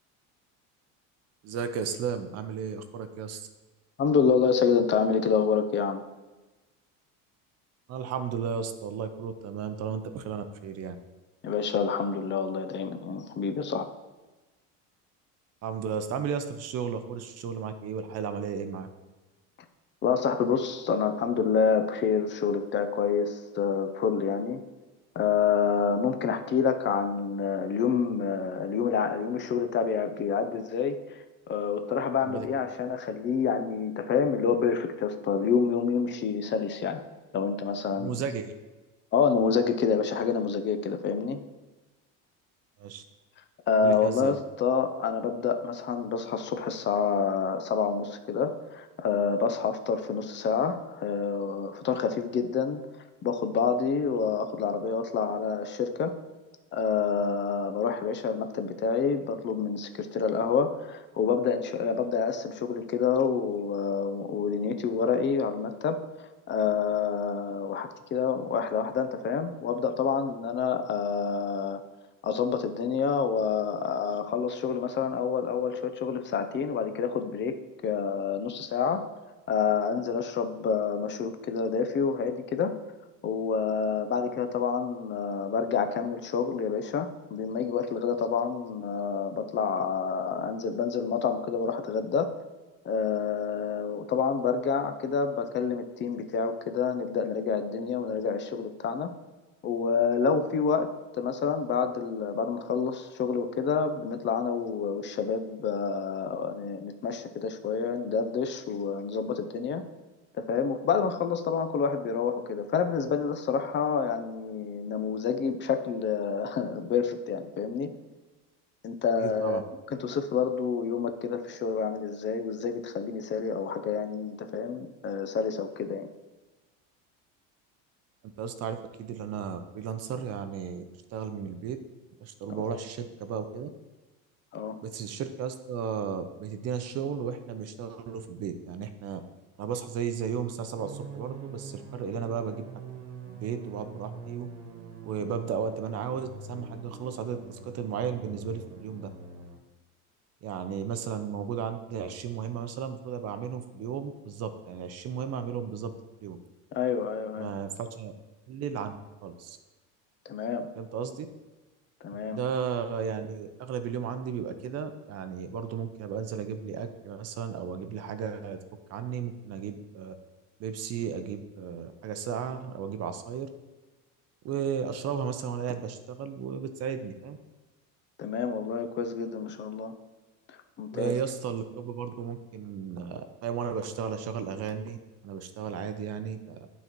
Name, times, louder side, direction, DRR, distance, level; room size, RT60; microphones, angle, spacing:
voice 1, 1.4-3.5 7.9-11.0 15.6-18.9 32.2-32.5 38.0-38.5 42.8-43.0 43.8-44.3 119.2-119.6 128.2-130.8 131.1-131.8 132.2-133.7 134.8-139.2 139.6-142.6 143.3-144.5 145.0-149.1 150.4-155.9 156.2-156.4 157.4-158.1 158.5-159.6 160.8-161.3 162.3-168.6 168.9-170.1 170.6-173.5 174.4-177.4 180.9-185.0 185.2-186.7, right 7 dB, 45° right, 9 dB, 0.6 m, -34 dB
voice 2, 4.0-6.0 11.4-13.9 20.0-24.6 25.2-37.0 37.3-38.2 39.1-41.4 43.7-52.8 53.2-56.1 56.7-71.8 72.2-77.6 77.8-79.0 79.5-82.7 83.2-92.3 92.8-99.1 99.6-100.9 101.2-109.8 110.4-117.9 118.8-119.6 120.0-126.1 132.5-132.7 134.5-134.8 156.7-157.5 160.3-160.7 162.0-162.4 178.2-179.9 180.8-181.1, left 6 dB, 30° left, 9 dB, 0.6 m, -28 dB
sound 1, 140.8-149.6, right 4 dB, 80° right, 1.2 m, -45 dB
11.0 x 4.0 x 3.0 m, 1.2 s
supercardioid pair, 125°, 37 cm